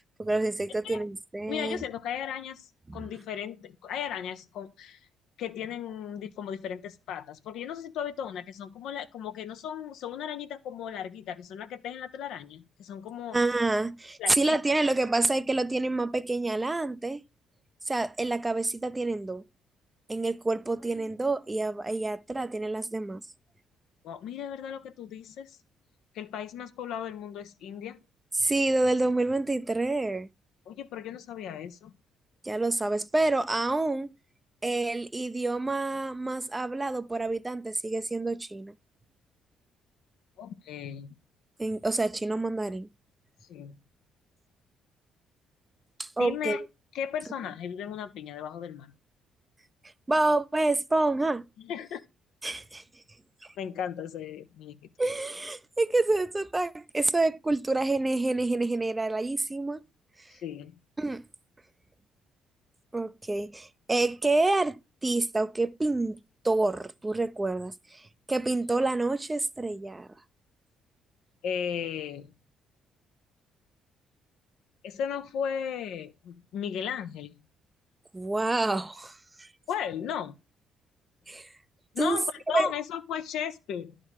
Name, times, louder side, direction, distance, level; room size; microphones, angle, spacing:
voice 1, 0.2-1.8 2.9-3.1 13.3-17.2 17.9-19.4 20.1-23.2 28.4-30.3 32.4-34.1 34.6-38.7 41.6-42.9 46.0-46.7 50.1-51.4 52.4-52.8 55.0-59.8 61.0-61.2 62.9-64.8 65.0-66.2 66.4-67.7 68.3-70.1 78.1-79.1 79.4-79.5 81.3-81.5 82.0-82.2 82.5-82.7, right 2 dB, 20° right, 0.6 m, -28 dB
voice 2, 1.5-5.0 5.4-13.4 14.2-14.6 24.0-25.6 26.1-28.0 30.7-31.9 40.4-41.1 43.5-43.8 46.2-46.6 46.9-48.9 51.6-52.0 53.6-54.9 60.3-60.7 71.4-72.3 74.8-77.4 79.7-80.4 81.9-84.0, left 8 dB, 70° left, 0.7 m, -36 dB
11.0 x 3.8 x 6.3 m
hypercardioid pair, 50°, 0 cm